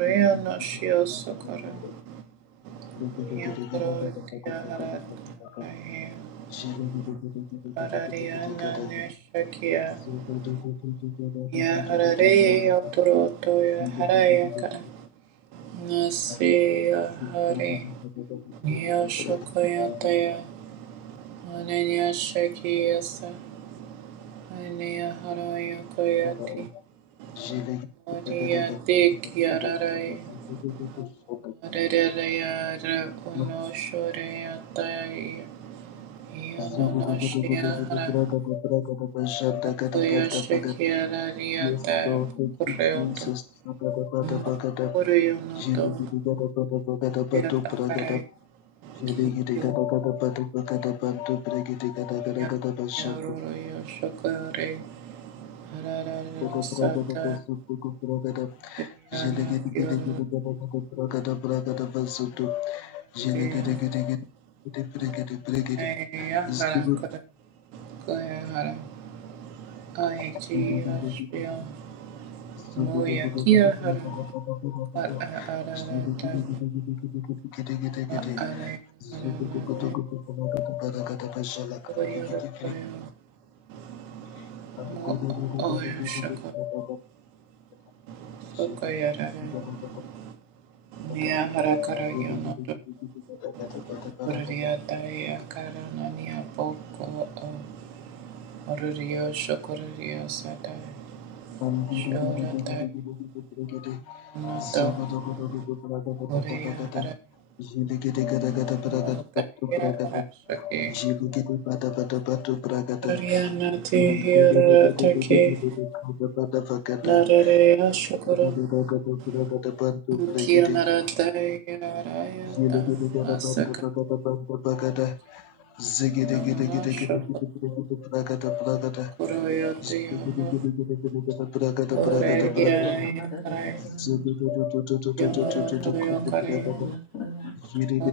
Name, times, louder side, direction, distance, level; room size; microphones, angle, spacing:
voice 1, 0.0-2.2 2.7-5.3 5.6-7.2 7.8-10.6 11.5-15.1 15.5-18.0 18.6-26.7 27.2-27.6 28.1-30.9 31.6-38.2 39.9-42.2 42.7-43.3 44.2-44.4 44.9-46.0 47.3-48.2 48.8-49.2 49.6-49.7 52.4-52.5 53.0-57.4 59.1-60.2 63.3-63.8 65.0-65.1 65.8-66.9 67.7-74.3 75.0-76.6 78.1-78.8 79.1-79.9 82.0-83.1 83.7-86.5 88.1-90.3 90.9-92.6 93.6-102.8 104.4-105.6 106.3-107.2 108.9-109.2 109.7-110.2 110.7-111.0 113.1-115.5 117.0-118.6 120.2-122.9 123.2-123.7 126.3-127.2 129.2-130.6 132.0-133.1 133.5-133.7 135.2-136.6 138.0-138.1, right 11 dB, 80° right, 4.5 m, -27 dB
voice 2, 3.0-5.7 6.5-7.9 8.3-8.9 10.1-12.9 13.8-14.7 16.3-16.4 17.2-19.4 19.8-20.1 26.2-26.7 27.4-27.9 28.3-28.8 29.6-29.7 30.1-31.8 33.4-33.5 36.6-40.7 41.6-45.0 45.6-48.2 49.0-53.2 56.4-64.2 64.7-65.9 66.2-67.0 70.5-71.4 72.8-75.5 75.9-78.7 79.0-82.7 84.4-84.5 84.8-87.0 88.6-88.8 89.5-89.9 91.2-93.0 93.3-94.8 101.6-107.1 107.6-109.2 109.6-110.2 110.5-113.5 114.0-117.6 118.4-120.8 122.4-125.4 125.8-127.2 127.6-129.4 129.6-133.0 133.7-135.9 136.5-136.9 137.7-138.1, left 13 dB, 85° left, 4.1 m, -30 dB
voice 3, 131.9-134.3 135.3-137.8, equal, 40° left, 3.0 m, -34 dB
12.0 x 8.4 x 5.2 m
omnidirectional pair, 5.9 m